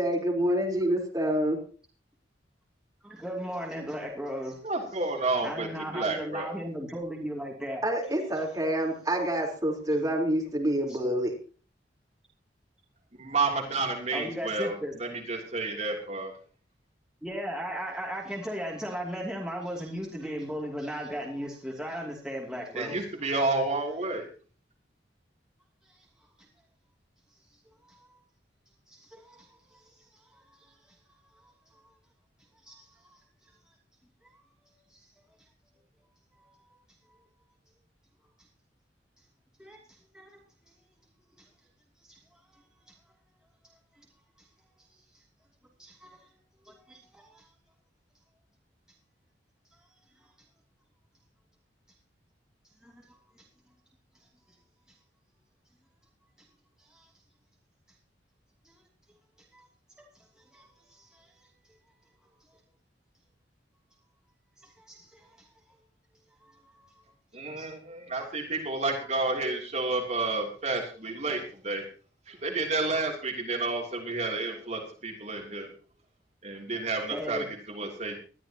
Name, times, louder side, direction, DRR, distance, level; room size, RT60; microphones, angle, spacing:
voice 1, 0.0-1.6 7.8-11.3, right 1 dB, 20° right, -1 dB, 4.1 m, -27 dB
voice 2, 3.0-4.6 5.4-7.8 10.9-11.0 14.1-14.9 17.2-23.3 25.8-26.0 26.4-26.5 27.9-28.1 28.9-30.8 31.3-31.4 31.8-31.9 32.6-33.2 34.2-34.4 34.9-35.1 39.6-39.8 40.1-40.3 40.7-40.8 41.4-41.5 42.0-42.6 42.9-43.0 44.4-44.5 45.8-46.3 46.6-47.5 52.8-53.1 53.3-53.4 56.8-57.1 58.6-58.8 59.5-59.7 60.1-60.2 60.5-61.3 64.6-65.5 66.4-66.9 67.6-67.7 68.2-68.3 77.1-77.5, equal, 5° right, -3 dB, 2.8 m, -38 dB
voice 3, 4.6-5.7 5.9-6.5 13.2-16.3 22.7-24.2 67.3-71.8 72.3-75.7 76.4-78.2, right 3 dB, 40° right, 0 dB, 3.2 m, -30 dB
20.5 x 13.0 x 3.0 m, 0.39 s
head